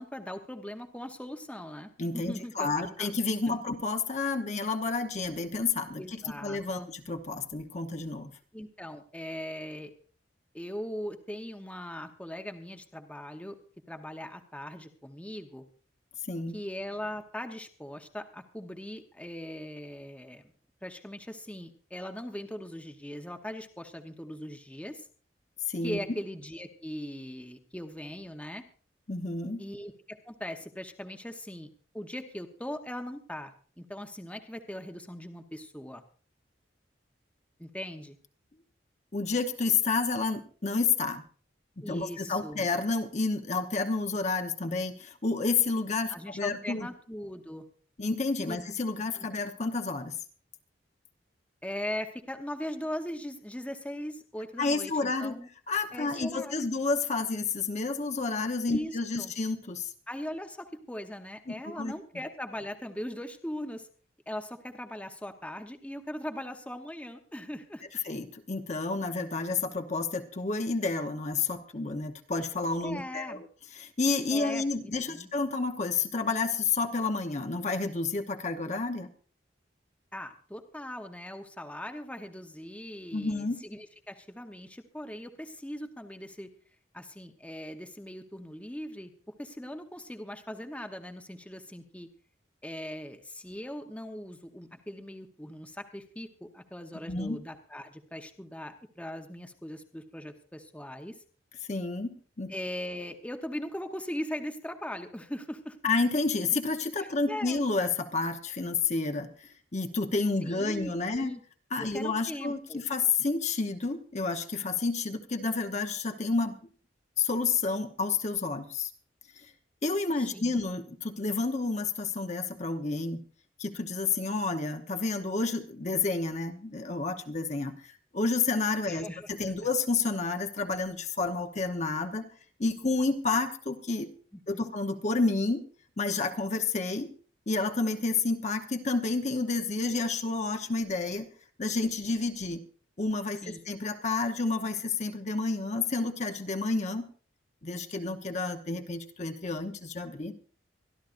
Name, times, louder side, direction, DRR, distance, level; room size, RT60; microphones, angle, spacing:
voice 1, 0.0-3.1 6.0-6.9 8.5-9.9 10.5-13.6 13.9-15.6 16.5-20.5 20.8-25.1 25.8-28.6 29.6-31.7 31.9-36.0 37.6-38.2 41.8-42.6 46.1-47.7 48.5-48.6 49.2-49.3 51.6-55.5 55.9-56.7 58.7-59.3 60.1-63.9 64.3-67.8 72.8-73.4 74.3-75.3 80.1-86.5 86.9-89.1 89.4-92.1 92.6-101.2 102.5-105.8 107.0-107.6 110.4-111.4 111.8-112.8 120.2-120.6 128.9-129.5 134.3-134.7 143.4-143.7, left 1 dB, 5° left, 5 dB, 0.9 m, -40 dB
voice 2, 2.0-8.3 16.3-16.6 25.7-26.0 29.1-29.6 39.1-41.2 41.8-46.9 48.0-50.1 54.6-55.3 55.7-59.9 61.5-61.9 68.0-73.5 73.8-79.1 83.1-83.6 97.1-97.4 101.7-102.5 105.8-111.3 111.7-116.6 117.2-118.9 119.8-123.2 123.6-132.3 132.6-134.1 134.5-135.6 136.0-137.1 137.5-141.3 141.6-142.6 143.0-147.1 147.6-150.3, left 3 dB, 40° left, 6 dB, 0.9 m, -30 dB
24.5 x 12.0 x 2.6 m, 0.42 s
head